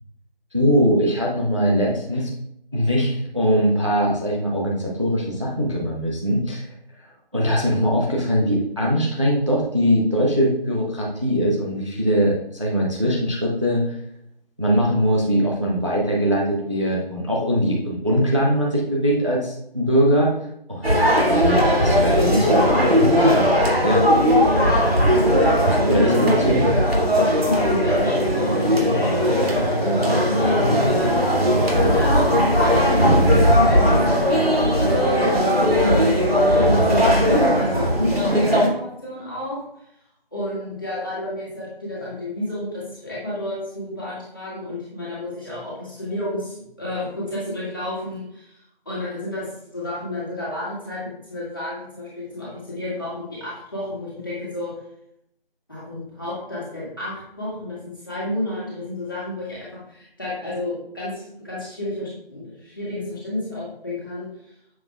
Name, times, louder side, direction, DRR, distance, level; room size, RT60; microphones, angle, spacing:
voice 1, 0.5-2.3 2.7-6.7 7.3-13.8 14.6-20.3 20.7-23.5 23.8-24.1 25.7-26.6, equal, 30° right, -3 dB, 0.8 m, -21 dB
sound 1, 20.8-38.7, equal, 75° right, 2.1 m, -18 dB
voice 2, 25.8-26.8 27.5-29.5 29.8-31.2 31.7-39.6 40.3-54.7 55.7-64.3, left 1 dB, 20° left, -8 dB, 2.0 m, -30 dB
7.1 x 6.0 x 2.4 m, 0.74 s
figure-of-eight pair, 175°, 30 cm